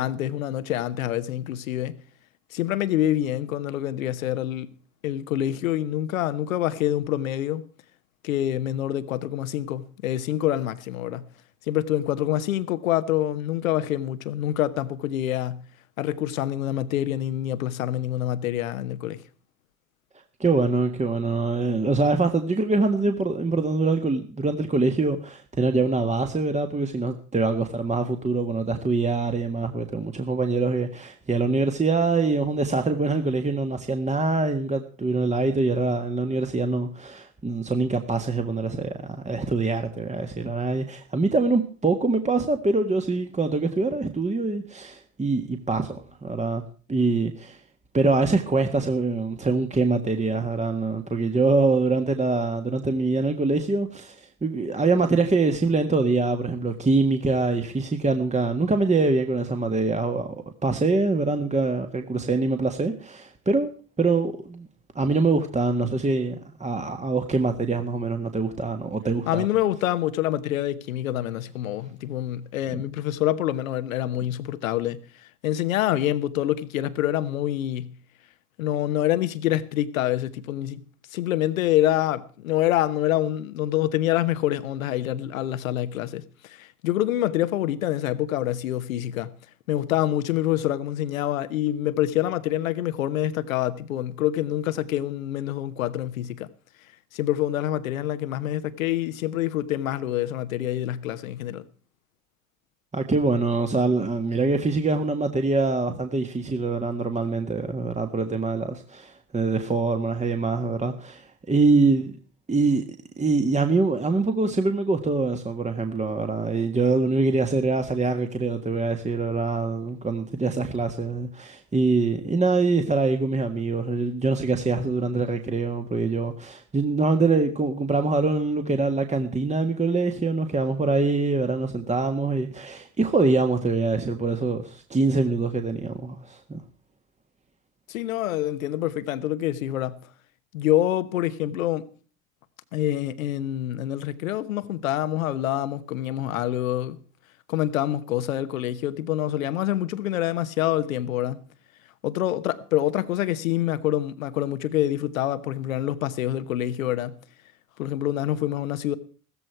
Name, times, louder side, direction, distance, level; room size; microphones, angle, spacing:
voice 1, 0.0-2.0 2.5-4.7 5.0-7.6 8.2-11.3 11.7-15.6 16.0-19.2 69.3-77.9 78.6-80.8 81.1-89.3 89.7-96.5 97.1-101.6 137.9-140.0 140.5-141.9 142.7-147.0 147.5-151.4 152.0-157.1 157.8-159.0, left 13 dB, 85° left, 1.2 m, -26 dB
voice 2, 20.4-46.6 46.9-47.6 47.9-60.3 60.6-63.7 64.0-64.7 64.9-69.4 72.7-72.8 102.9-112.1 112.5-112.8 113.2-136.6, right 3 dB, 15° right, 1.6 m, -24 dB
15.5 x 14.0 x 4.6 m
hypercardioid pair, 75°, 40 cm